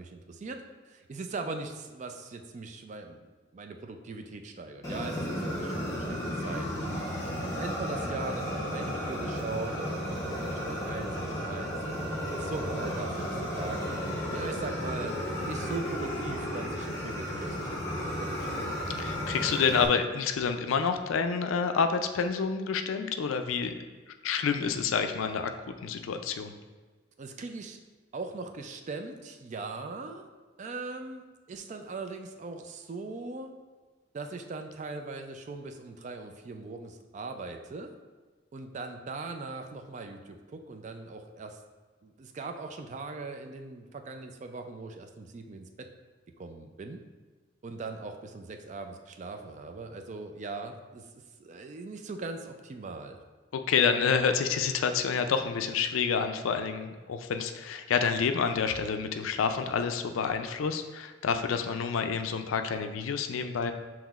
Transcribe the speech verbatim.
mich interessiert. Es ist aber nichts, was jetzt mich meine Produktivität steigert. Ja, es ist jetzt eine Zeit. Kennt man das ja, das ist ein natürlich auch. So, ja, ich sag mal, nicht so produktiv, dass ich Kriegst du denn aber insgesamt immer noch dein äh, Arbeitspensum gestemmt? Oder wie schlimm ist es, sage ich mal, in der akuten Situation? Das kriege ich auch noch gestemmt, ja. Ähm, ist dann allerdings auch so, dass ich dann teilweise schon bis um drei oder vier morgens arbeite und dann danach nochmal YouTube gucke und dann auch erst, es gab auch schon Tage in den vergangenen zwei Wochen, wo ich erst um sieben ins Bett gekommen bin und dann auch bis um sechs abends geschlafen habe. Also ja, das ist nicht so ganz optimal. Okay, dann äh, hört sich die Situation ja doch ein bisschen schwieriger an, vor allen Dingen, auch wenn es ja dein Leben an der Stelle mit dem Schlaf und alles so beeinflusst. Dafür, dass man nur mal eben so ein paar kleine Videos nebenbei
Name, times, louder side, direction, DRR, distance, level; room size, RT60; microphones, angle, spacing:
voice 1, 0.0-12.0 12.3-13.8 14.3-18.6 27.2-27.8 28.1-30.3 30.6-33.5 34.1-37.9 38.5-41.6 42.0-45.9 46.4-47.0 47.6-51.1 51.4-53.2, right 3 dB, 40° right, 6 dB, 0.3 m, -40 dB
Fire, 4.8-19.9, equal, 15° left, 0.8 m, -33 dB
voice 2, 19.0-23.7 24.2-25.5 25.8-26.5 53.5-63.7, left 6 dB, 90° left, 7 dB, 0.4 m, -28 dB
7.2 x 3.0 x 2.4 m, 1.4 s
head